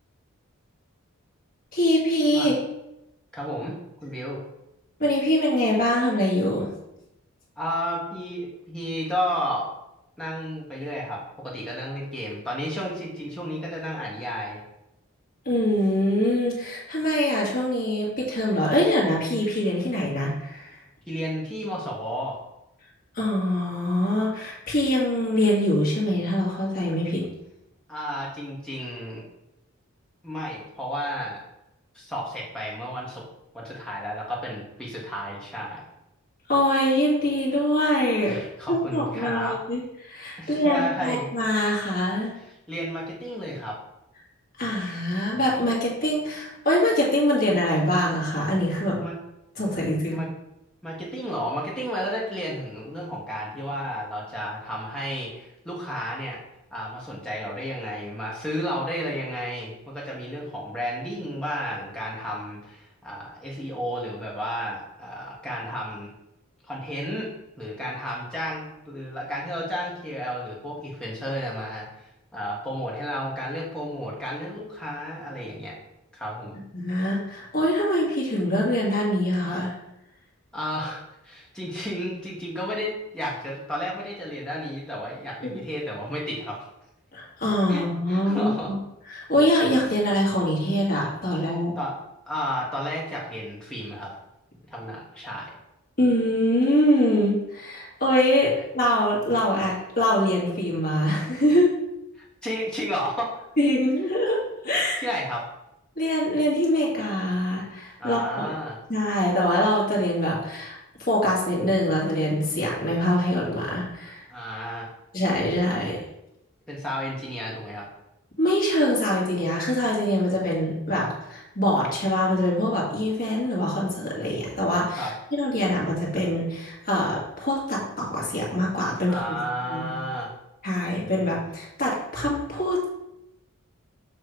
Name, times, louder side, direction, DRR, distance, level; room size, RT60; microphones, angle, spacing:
voice 1, 1.7-2.5 5.0-6.7 15.5-20.8 23.2-27.2 36.5-38.4 38.7-42.3 44.6-49.0 49.6-50.2 76.7-79.7 85.4-85.6 87.1-88.8 89.1-91.7 96.0-101.7 103.6-104.4 104.6-105.0 106.0-108.5 108.9-114.2 115.1-116.0 118.4-129.4 129.7-129.9 130.6-133.0, left 1 dB, 40° left, -4 dB, 1.9 m, -24 dB
voice 2, 3.3-4.4 7.6-9.7 10.2-14.6 21.1-22.4 27.9-29.2 30.2-31.4 31.9-33.2 33.5-35.8 38.2-39.6 40.4-41.3 42.7-43.8 49.0-49.2 50.1-50.3 50.8-56.4 56.7-66.1 66.7-67.3 67.6-71.9 72.3-75.7 76.1-76.6 80.5-86.7 87.7-88.7 91.7-92.0 92.3-94.2 94.7-95.5 102.1-103.4 105.0-105.5 108.0-108.8 114.3-114.9 116.7-117.9 124.9-125.1 129.1-130.3, equal, 5° left, -5 dB, 1.6 m, -32 dB
6.7 x 3.5 x 4.7 m, 0.87 s
head